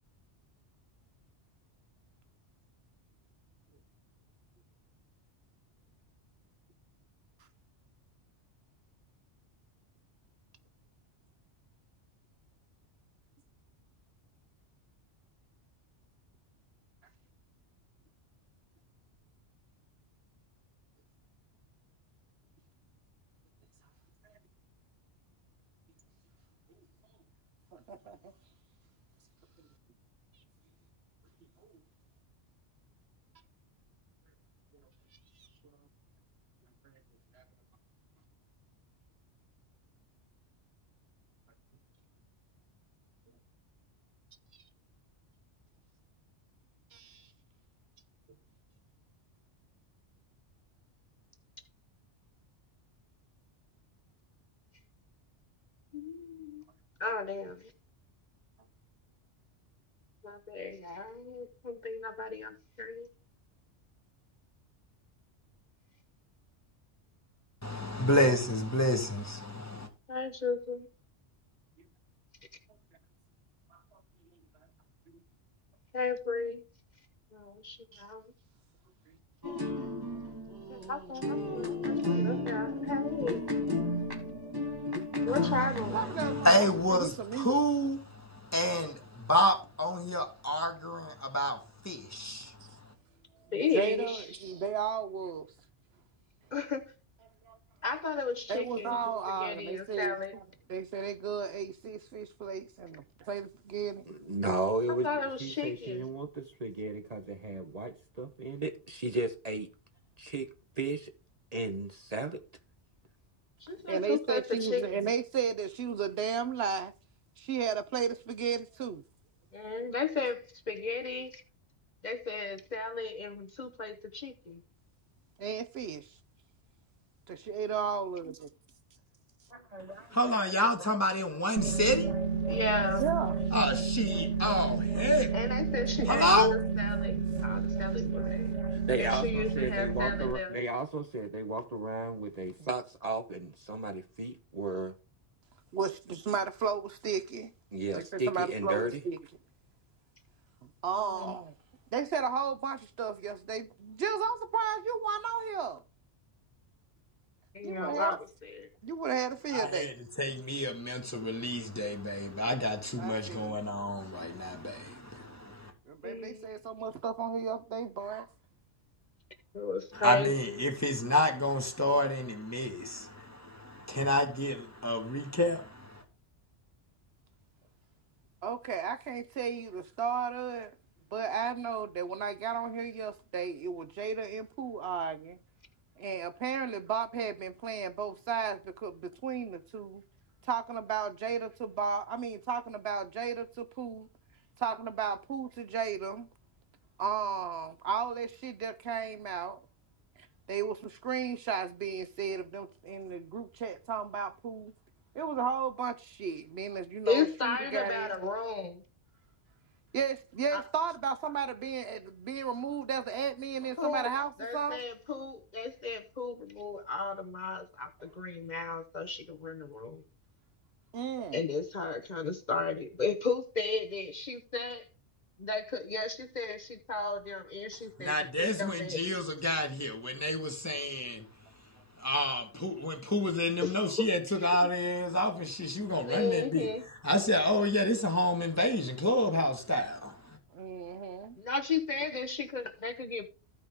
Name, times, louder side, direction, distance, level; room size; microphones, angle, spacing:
voice 1, 27.7-28.3 46.9-47.2 75.1-75.2 77.9-78.0 79.1-79.2 85.9-87.5 93.7-95.5 97.5-97.6 98.5-100.1 100.7-104.0 113.9-116.9 117.4-119.0 125.4-126.0 127.3-128.5 133.0-133.4 137.9-138.3 145.7-147.5 147.9-149.2 150.8-151.5 151.9-155.8 157.6-158.2 158.8-159.9 163.0-163.6 165.9-168.3 178.4-180.7 181.1-185.4 186.0-190.0 190.4-194.1 194.6-196.3 197.0-199.6 200.5-204.7 205.1-208.1 209.9-214.8 220.9-221.4 240.5-241.4, right 7 dB, 65° right, 0.8 m, -34 dB
voice 2, 55.9-56.6 57.0-57.7 60.2-63.1 70.1-70.9 75.9-76.6 77.3-78.2 80.7-83.4 85.3-86.2 93.5-94.2 96.5-96.9 97.8-99.0 99.4-100.3 105.0-106.1 113.6-115.1 119.5-121.4 122.0-124.6 132.5-133.1 135.3-138.5 139.0-140.6 151.1-151.3 157.5-158.7 166.0-166.6 169.5-170.6 207.1-208.8 210.5-210.6 213.8-214.1 214.4-220.0 221.3-224.8 225.4-229.0 233.6-234.4 234.6-234.7 236.1-236.9 241.4-243.3, left 4 dB, 45° left, 0.9 m, -35 dB
voice 3, 67.6-69.9 85.3-85.4 86.4-92.5 130.1-132.1 133.5-135.3 136.1-136.5 159.5-159.9 160.2-165.7 170.0-176.0 228.0-231.2 232.0-236.7 237.0-240.2, left 1 dB, 15° left, 1.5 m, -29 dB
sound 1, 79.4-87.1, left 1 dB, 20° right, 1.8 m, -33 dB
voice 4, 104.1-109.7 110.2-110.5 110.8-111.1 111.5-112.4 129.5-130.5 130.8-131.0 131.3-131.4 138.7-144.9 147.7-149.0, right 2 dB, 35° right, 0.9 m, -35 dB
sound 2, 131.6-140.3, right 6 dB, 85° right, 1.6 m, -31 dB
15.0 x 5.1 x 3.5 m
omnidirectional pair, 1.2 m